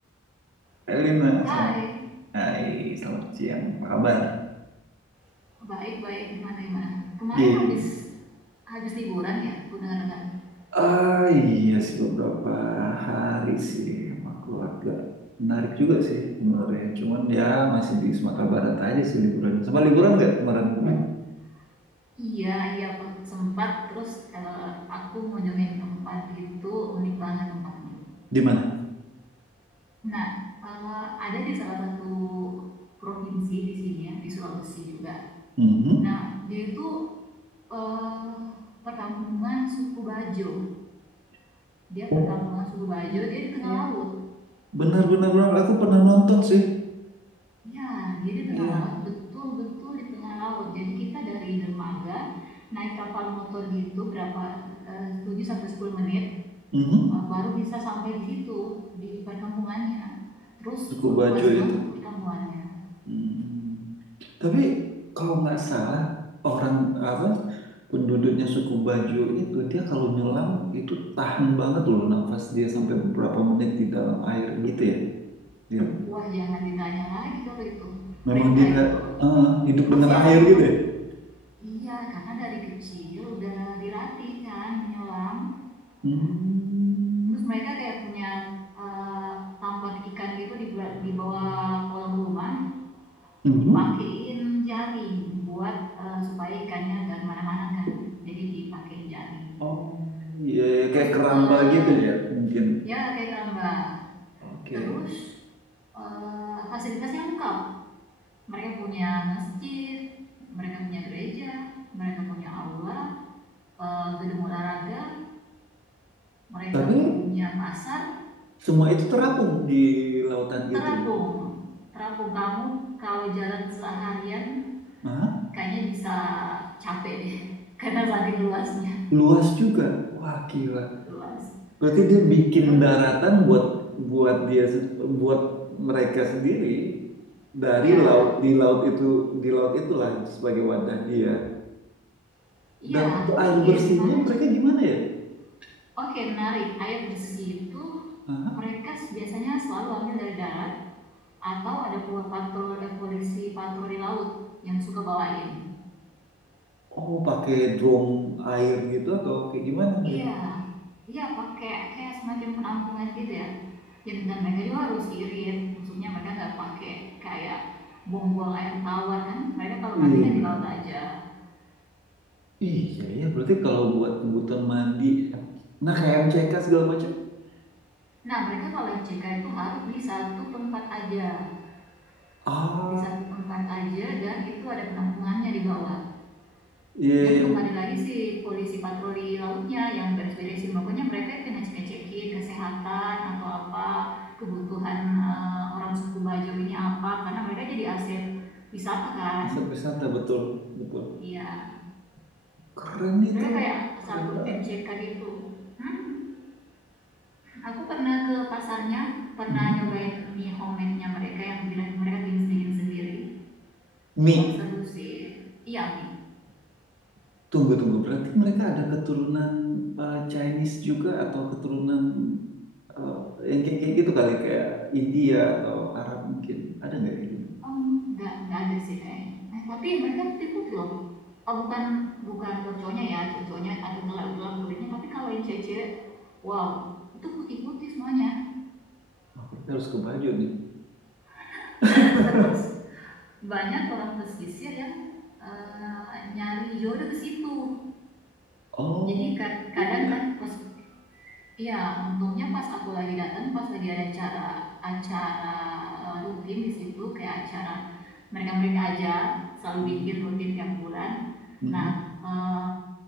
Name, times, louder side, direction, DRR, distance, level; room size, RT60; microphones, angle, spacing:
voice 1, 0.9-1.7 2.3-4.3 7.3-7.8 10.7-15.0 15.4-21.1 28.3-28.6 35.6-36.0 42.1-42.4 43.1-43.2 43.6-43.9 44.7-46.7 48.5-48.8 56.7-57.1 61.0-61.8 63.1-63.9 64.4-64.7 65.2-66.1 66.4-67.6 67.9-75.0 75.7-76.0 78.3-78.9 79.2-80.7 86.0-87.4 93.4-93.9 99.6-102.8 104.4-105.0 116.7-117.1 118.6-121.1 125.0-125.3 129.1-130.9 131.8-133.7 134.0-137.0 137.5-141.4 142.9-145.0 148.3-148.5 157.0-160.2 169.9-170.6 172.6-175.4 175.8-177.2 182.5-183.1 186.9-187.5 199.7-200.5 200.7-201.1 202.8-203.6 204.1-204.5 209.5-209.8 214.2-214.4 217.5-222.4 223.0-227.5 239.4-240.5 241.8-242.5 248.7-249.2 249.8-250.1 259.8-260.1 261.6-261.9, right 1 dB, 65° right, -1 dB, 1.9 m, -22 dB
voice 2, 1.4-2.0 5.6-7.9 8.7-10.3 22.2-28.0 30.0-30.3 30.6-32.6 33.0-35.2 36.0-37.0 37.7-38.6 38.8-40.6 41.9-44.1 47.6-52.3 52.7-56.3 57.1-60.1 60.6-61.8 62.0-62.7 76.0-77.9 78.3-79.1 79.4-79.5 79.9-80.6 81.6-85.5 87.3-88.4 88.8-92.7 93.5-99.5 100.9-102.0 102.8-104.0 104.7-105.3 105.9-107.6 108.5-110.0 110.5-113.1 113.8-115.1 116.5-118.1 120.7-121.6 121.9-122.7 123.0-124.6 125.5-127.4 127.8-129.0 131.1-131.4 132.6-133.0 137.7-138.3 142.8-144.2 146.0-148.0 148.5-150.7 151.4-154.3 154.6-155.7 160.0-160.6 161.1-163.5 164.0-167.6 168.1-171.2 178.2-181.5 182.8-186.0 187.2-198.3 198.7-199.6 201.2-201.8 203.3-205.5 205.8-206.2 207.5-209.1 209.4-213.3 214.3-215.3 215.7-216.1 227.6-230.9 231.5-235.9 236.4-236.8 237.2-238.4 241.3-242.5 242.9-243.1 243.4-245.1 245.4-247.7 249.0-250.8 251.2-257.8 258.3-259.3 259.6-261.2 261.7-261.9 262.2-262.7, equal, 5° right, -5 dB, 4.7 m, -31 dB
16.5 x 12.5 x 3.2 m, 0.97 s
head